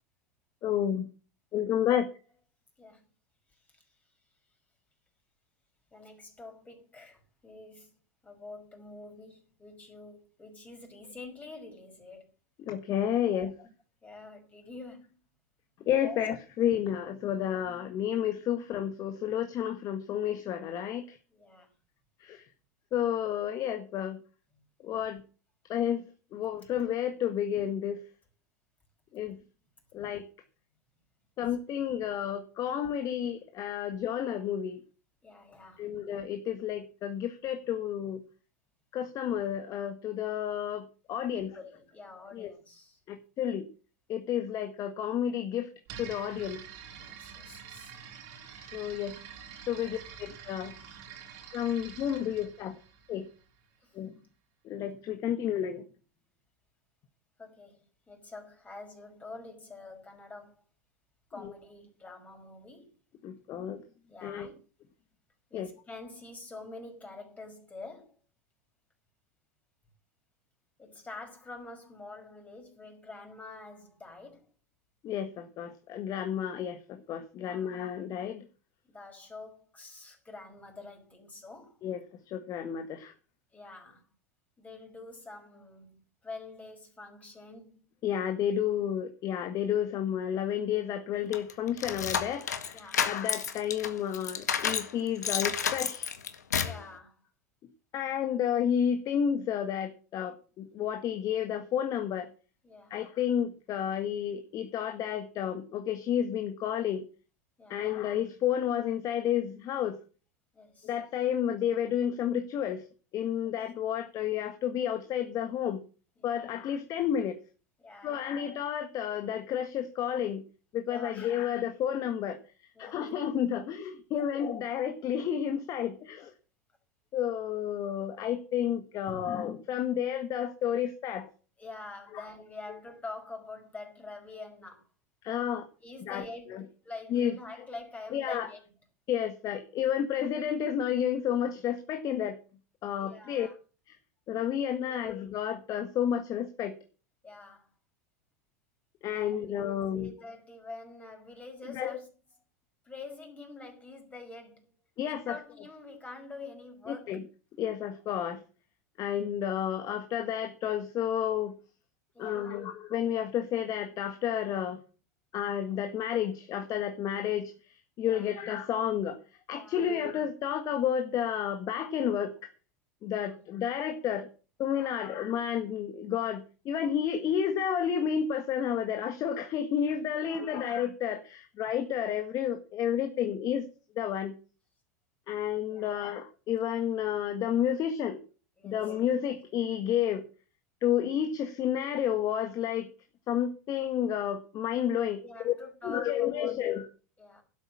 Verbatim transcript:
So, welcome back. Yeah, the next topic is about the movie which you which is recently released. Okay, yes. Yeah, did you Yes, watch? I've seen. Uh, so the name is Su from so Sulochana from Someshwara, right? Yeah, So yes, uh, what is wo- from where to begin? This is like something uh, comedy uh, genre movie, yeah, yeah, and uh, it is like uh, gifted to customer uh, to the audience. people. Yeah, Yes, audience. actually, it is like a comedy gift to the audience. Yes, yes, yes. So yes, to begin with, uh, from whom do you start? Okay, so let's we continue like that. Okay, it's a as you told, it's a Kannada Mm, comedy drama movie. of course, Yeah, and we yes, can see so many characters there. It starts from a small village where grandma has died. yes, of course, Uh, grandma. Yes, of course, Yeah, grandma died. the Ashok's grandmother, I think so. Yes, Ashok grandmother. Yeah, they'll do some twelve days function. Yeah, they do. Yeah, they do some uh, eleven days or twelve days function over there. At Yeah, that time, uh, he sees uh, his crush, yeah, and uh, he thinks uh, that uh, what he gave the phone number. yeah, I think uh, he he thought that um, okay, she's been calling, yeah, and uh, his phone was inside his house. That yes, time they were doing some rituals. In that, yes, what uh, you have to be outside the home for yeah, at least ten minutes. So, yeah, and he thought uh, that crush is calling because I yeah, gave her the phone number, yeah, and uh, he went directly inside. So I think uh, from there the story starts. yeah. Then we have to talk about that Ravi Anna. Ah, He's the that uh, head, like he'll he's act like I am the yeah, head. yes. Uh, even president is not giving so much respect in that uh, place. Yeah, Ravi Anna has got uh, so much respect, yeah. And and we can um, say that even uh, villagers are that s- praising him like he's the head. yes, of Without course, him, we can't do any work. anything. Yes, of course. And uh, after that, also, Yeah, um, when we have to say that after uh, uh, that marriage, after that marriage, you'll yeah, get a song. yeah, Actually, we have to talk about the back end work. That director, Tuminad, man, God, even he he is the only main person over there. Ashok, he is the only the yeah, director, writer, every everything. He's the one, and yeah. uh, even uh, the musician, the Yes, music he gave to each scenario was like something uh, mind blowing. we have to Each talk about generation, yeah,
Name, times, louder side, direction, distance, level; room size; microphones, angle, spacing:
voice 1, 0.6-1.1 1.5-2.1 12.7-13.5 15.9-21.2 22.2-22.4 22.9-24.2 24.8-25.2 25.7-28.0 29.1-29.4 29.9-30.3 31.4-34.8 35.8-38.2 38.9-41.5 42.3-42.5 43.1-43.7 44.1-45.7 46.0-46.6 48.7-49.2 49.7-50.7 51.5-52.8 53.1-53.3 53.9-54.1 54.6-55.8 61.4-61.5 63.2-63.8 64.2-64.5 65.5-65.7 75.0-78.4 81.8-82.0 82.3-83.1 88.0-96.1 97.9-102.3 102.9-107.1 107.7-110.0 110.8-112.8 113.1-115.8 116.2-117.4 118.0-120.4 120.7-122.4 122.8-126.3 127.1-131.3 135.2-135.7 136.1-136.2 136.5-136.6 137.1-137.3 138.1-138.5 139.1-142.4 142.8-143.5 143.9-144.0 144.3-146.8 149.0-150.1 151.7-152.0 155.0-155.4 156.9-157.2 157.6-158.4 159.0-161.5 162.2-164.8 165.3-167.5 168.0-169.2 169.5-172.3 173.0-174.3 174.6-183.6 184.0-184.3 185.3-188.2 188.6-190.2 190.8-192.9 193.3-195.5 195.8-196.9, left 9 dB, 40° left, 1.6 m, -31 dB
voice 2, 5.9-7.9 8.2-12.3 13.4-13.5 14.0-15.2 16.0-16.2 21.3-21.7 24.5-24.6 29.3-29.4 35.2-35.9 41.3-43.0 47.0-47.9 49.7-50.0 53.8-53.9 57.4-60.6 61.3-62.9 64.0-64.6 65.5-68.1 70.8-74.5 77.4-77.7 78.8-81.8 83.5-84.0 84.6-87.8 92.7-93.1 96.6-97.2 102.6-103.0 107.6-107.9 110.5-110.9 116.2-116.4 117.8-118.3 120.9-121.3 122.8-123.0 124.1-124.3 129.1-129.3 131.6-134.9 135.8-138.6 143.0-143.6 144.8-145.0 147.2-147.7 149.1-152.1 152.9-154.7 155.0-157.1 158.2-158.3 162.1-162.6 168.0-168.3 169.5-169.9 173.1-173.4 174.7-175.0 180.2-180.6 185.7-185.9 188.6-188.9 195.2-196.5 197.2-197.4, left 3 dB, 15° left, 5.5 m, -47 dB
sound 1, 45.9-53.7, right 7 dB, 55° right, 3.8 m, -47 dB
sound 2, 91.3-94.9 95.2-96.8, left 7 dB, 85° left, 1.7 m, -30 dB
12.0 x 8.4 x 7.5 m
hypercardioid pair, 95°, 9 cm